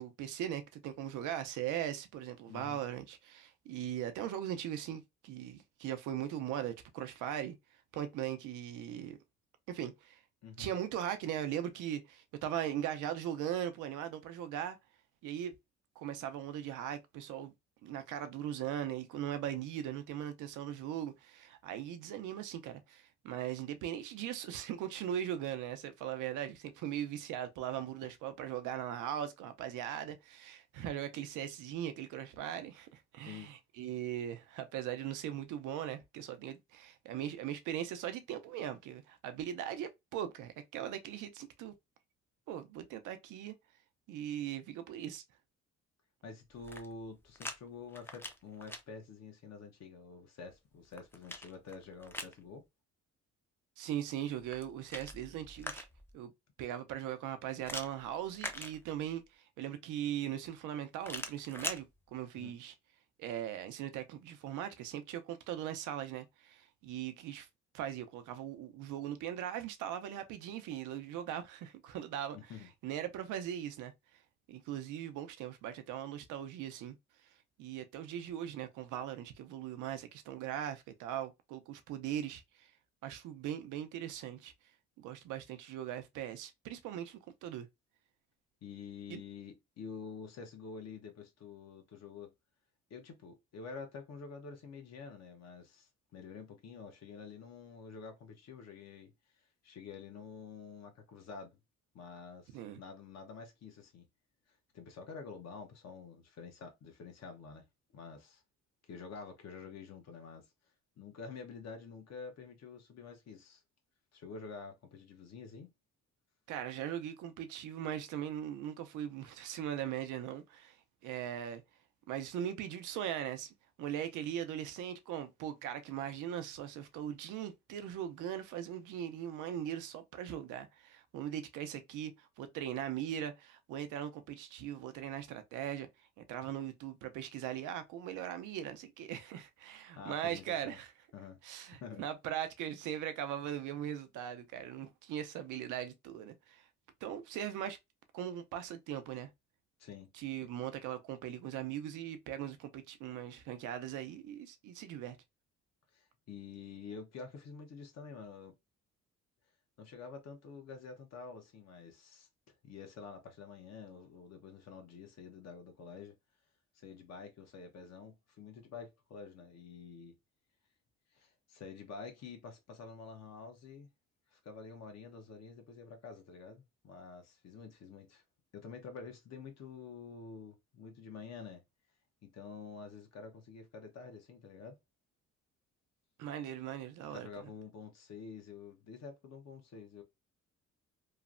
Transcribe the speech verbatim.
o P C, né? Que tu tem como jogar, C S, por exemplo, Uhum. Valorant. E até uns jogos antigos, assim, que, que já foi muito moda, tipo Crossfire, Point Blank e... Enfim, tinha Uhum. muito hack, né? Eu lembro que eu tava engajado jogando, pô, animadão pra jogar. E aí começava a onda de hack, o pessoal na cara dura usando, e aí quando não é banido, não tem manutenção no jogo. Aí desanima, assim, cara. Mas independente disso, eu sempre continuei jogando, né? Essa é pra falar a verdade, eu sempre fui meio viciado, pulava muro da escola pra jogar na lan house com a rapaziada, pra jogar aquele CSzinho, aquele Crossfire. Sim. E apesar de não ser muito bom, né? Porque só tenho. A minha, a minha experiência é só de tempo mesmo, porque a habilidade é pouca. É aquela daquele jeito assim que tu. Pô, vou tentar aqui e fica por isso. Mas e tu, tu sempre jogou um, F- um FPSzinho assim nas antigas? O C S, o C S, por exemplo, chegou até a jogar o C S G O? Sim, sim, joguei o C S desde os antigos. Eu pegava pra jogar com a rapaziada na Lan House e também eu lembro que no ensino fundamental e pro ensino médio, como eu Uhum. fiz é, ensino técnico de informática, sempre tinha computador nas salas, né? E o que eles faziam? Eu colocava o, o jogo no pendrive, instalava ele rapidinho, enfim, eu jogava quando dava. Nem era pra fazer isso, né? Inclusive, bons tempos, bate até uma nostalgia, assim. E até os dias de hoje, né, com Valorant, que evoluiu mais a questão gráfica e tal, colocou os poderes. Acho bem, bem interessante. Gosto bastante de jogar F P S, principalmente no computador. E E, e o C S G O ali, depois tu, tu jogou. Eu, tipo, eu era até com um jogador assim mediano, né? Mas melhorei um pouquinho, ó. Cheguei ali num jogar competitivo, cheguei, cheguei ali num A K cruzado. Mas sim, nada, nada mais que isso, assim. Tem pessoal que era global, um pessoal diferenciado, diferenciado lá, né? Mas que jogava, que eu já joguei junto, né? Mas nunca, minha habilidade nunca permitiu subir mais que isso. Tu chegou a jogar competitivozinho assim? cara, já joguei competitivo, mas também nu- nunca fui muito acima da média, não. É, mas isso não me impediu de sonhar, né? Se- Moleque ali, adolescente, como, pô, cara, que imagina só se eu ficar o dia inteiro jogando, fazer um dinheirinho maneiro só pra jogar. Vou me dedicar a isso aqui, vou treinar mira, vou entrar no competitivo, vou treinar estratégia. Entrava no YouTube pra pesquisar ali, ah, como melhorar a mira, não sei o quê. Ah, Mas, fiz cara, assim. Aham. na prática eu sempre acabava no mesmo resultado, cara. Eu não tinha essa habilidade toda. Então serve mais como um passatempo, né? Sim. Te monta aquela compa ali com os amigos e pega uns competi umas ranqueadas aí e, e se diverte. E o pior que eu fiz muito disso também, mano. Eu não chegava tanto gazear tanta aula assim, mas ia, sei lá, na parte da manhã ou, ou depois no final do dia, saía do, da, do colégio, saía de bike ou saía a pezão. Fui muito de bike pro colégio, né? E saía de bike e pass- passava numa lan house, ficava ali uma horinha, duas horinhas, depois ia pra casa, tá ligado? Mas fiz muito, fiz muito. Eu também trabalhei, eu estudei muito, muito de manhã, né? Então, às vezes o cara conseguia ficar de tarde assim, tá ligado? Maneiro, maneiro, da Até hora, jogava cara. um ponto seis, eu, desde a época do um ponto seis, eu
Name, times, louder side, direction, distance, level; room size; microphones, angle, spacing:
voice 1, 0.0-7.6 7.9-9.2 9.7-10.2 10.6-14.8 15.2-15.5 16.0-17.5 17.8-41.7 42.5-43.5 44.1-45.2 53.8-55.9 56.1-56.3 56.6-62.7 63.2-67.5 67.7-72.4 72.8-73.9 74.5-76.9 77.6-82.7 83.0-84.5 85.0-87.7 89.1-89.2 102.5-102.8 116.5-120.8 121.0-121.6 122.1-135.9 136.3-140.9 141.4-146.6 147.0-147.8 148.1-149.3 150.1-155.2 186.2-187.5, right 10 dB, 85° right, 0.5 m, -39 dB
voice 2, 2.5-2.8 10.4-10.7 28.0-28.1 33.2-33.5 46.2-52.6 62.3-62.6 72.3-72.7 88.6-92.3 92.9-99.1 99.6-101.6 101.9-104.0 104.7-107.6 107.9-108.4 108.8-110.5 111.0-113.6 114.1-115.7 140.0-140.8 141.1-141.4 141.8-142.0 149.8-150.1 155.9-158.6 159.8-162.3 162.6-166.1 166.7-170.2 171.1-173.9 174.3-178.2 178.5-181.6 182.2-184.8 187.1-190.0, left 5 dB, 60° left, 0.9 m, -48 dB
sound 1, 46.5-47.6 47.9-48.8 50.5-52.4 54.4-56.1 57.6-59.2 61.0-61.8, left 1 dB, 10° left, 0.4 m, -43 dB
3.1 x 2.0 x 2.4 m
cardioid pair, 90°, 30 cm